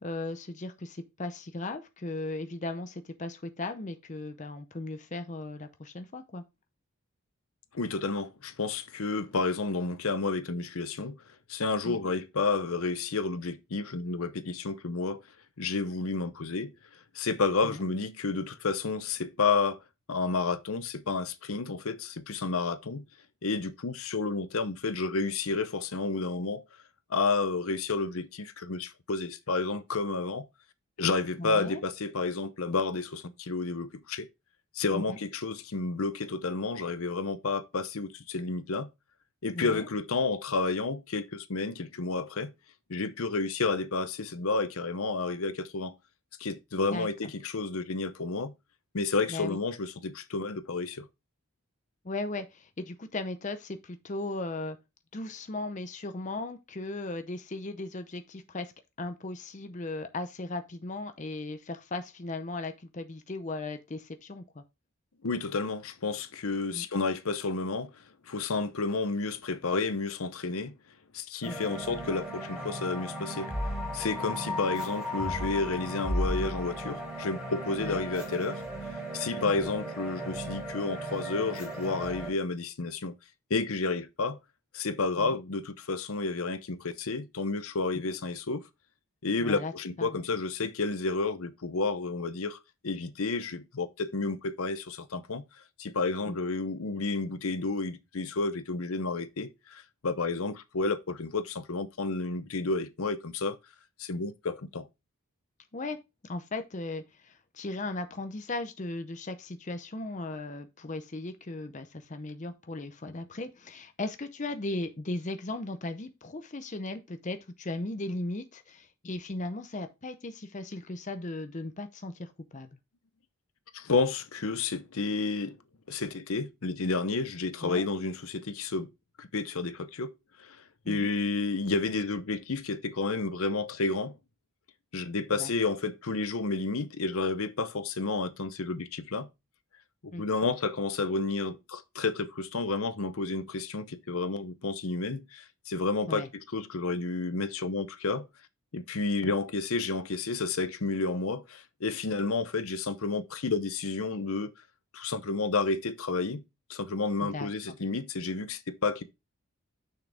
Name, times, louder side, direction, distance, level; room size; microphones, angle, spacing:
voice 1, 0.0-6.4 11.8-12.1 17.6-17.8 31.4-31.8 34.9-35.2 39.5-39.9 46.9-47.1 49.3-49.6 52.0-54.8 55.1-58.7 59.0-64.6 66.7-66.9 71.4-71.7 77.8-78.1 85.2-85.3 88.1-88.2 89.4-89.7 90.0-90.3 96.3-96.4 105.7-106.0 106.2-122.7 127.6-127.9 130.8-131.1 135.3-135.5 140.1-140.3 146.1-146.3 149.2-149.3 157.2-157.8, left 2 dB, 35° left, 0.6 m, -37 dB
voice 2, 7.7-11.2 11.5-15.2 15.6-16.7 17.1-19.8 20.1-23.1 23.4-26.6 27.1-30.5 31.0-34.3 34.7-38.9 39.4-42.5 42.9-45.9 46.4-48.5 48.9-51.1 65.2-67.9 68.3-70.8 71.1-73.5 73.9-78.6 79.1-83.1 83.5-84.4 84.7-88.6 89.2-92.6 92.8-95.4 95.8-103.6 104.0-104.9 123.7-125.6 125.9-128.9 129.2-130.1 130.4-130.6 130.9-134.1 134.9-139.3 140.2-148.3 148.7-154.5 154.9-156.4 156.7-159.0, left 3 dB, 75° left, 0.8 m, -31 dB
sound 1, 71.4-82.3, equal, 5° right, 3.7 m, -35 dB
6.7 x 6.2 x 3.4 m
head